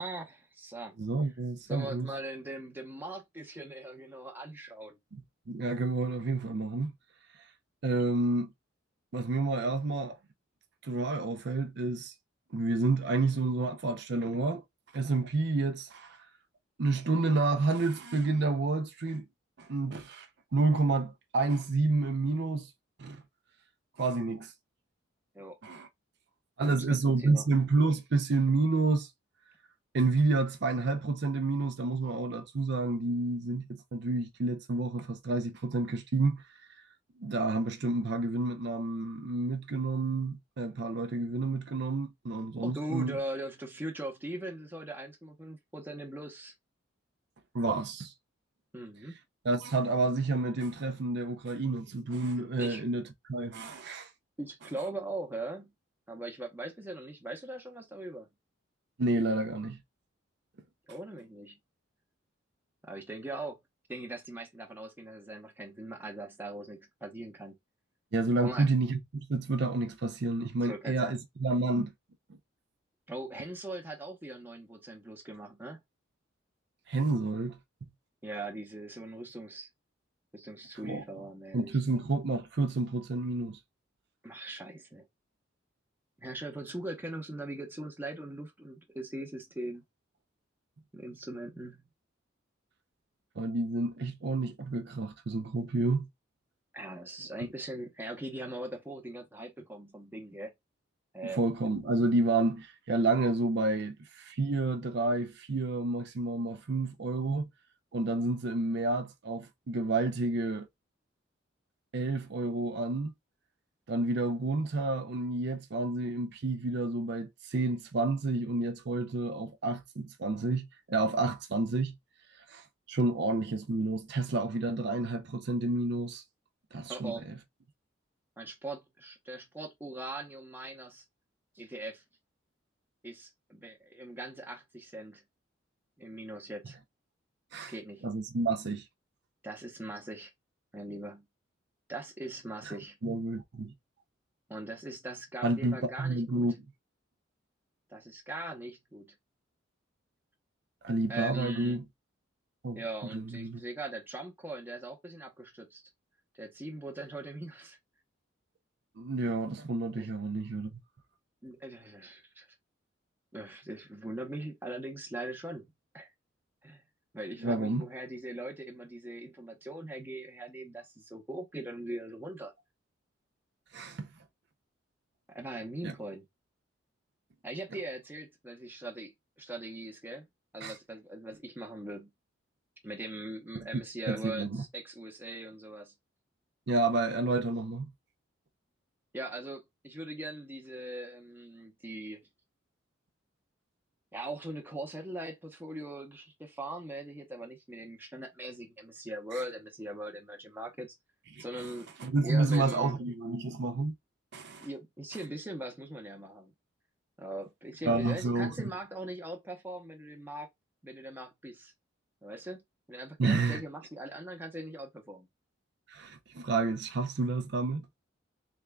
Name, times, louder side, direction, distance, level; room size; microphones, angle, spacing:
voice 1, 0.0-0.9 1.7-5.0 25.3-25.6 26.6-27.4 42.6-46.5 48.7-49.2 52.6-52.8 54.4-55.7 56.1-58.3 60.9-61.6 62.8-63.6 63.9-67.5 68.4-68.7 70.6-71.2 73.1-75.8 78.2-79.7 80.3-81.8 84.2-85.1 86.2-89.8 90.9-91.9 96.7-100.5 101.1-101.4 126.9-127.2 128.4-131.0 131.5-132.0 133.0-135.2 136.0-136.8 137.7-138.1 139.4-140.3 140.7-141.3 141.9-143.0 144.5-146.5 147.9-149.1 151.1-151.8 152.7-155.9 156.3-157.8 160.0-160.1 161.4-162.5 163.3-166.1 166.6-166.8 167.1-172.5 175.3-176.2 177.4-180.3 180.5-182.1 182.8-185.9 189.1-192.2 194.1-201.0 201.4-201.9 202.2-203.0 204.6-206.5 207.2-210.5 210.8-211.7 212.2-212.6 212.9-215.3, right 1 dB, 10° right, 0.8 m, -41 dB
voice 2, 1.0-2.1 5.5-6.9 7.8-8.5 9.1-10.2 10.8-12.1 12.5-14.6 14.9-16.2 16.8-19.3 19.6-22.7 23.0-23.2 24.0-24.5 25.6-25.9 26.6-29.1 29.9-36.4 37.2-43.2 47.5-48.1 49.4-54.1 59.0-59.8 68.1-71.9 76.9-77.6 80.8-81.0 81.5-83.6 93.4-96.1 101.2-107.5 107.9-110.7 111.9-113.1 113.9-122.0 122.5-122.6 122.9-126.2 126.7-127.2 137.5-137.7 138.0-138.8 142.7-142.8 143.0-143.7 145.4-146.5 150.8-151.8 152.6-152.8 153.1-153.6 159.0-160.8 167.4-167.8 173.7-174.1 175.8-175.9 180.6-180.7 183.5-183.6 184.1-184.6 186.7-187.9 201.3-201.4 202.0-203.9 204.3-204.7 207.8-208.7 213.2-213.6 215.9-217.9, right 3 dB, 60° right, 0.5 m, -30 dB
3.5 x 3.5 x 2.2 m
head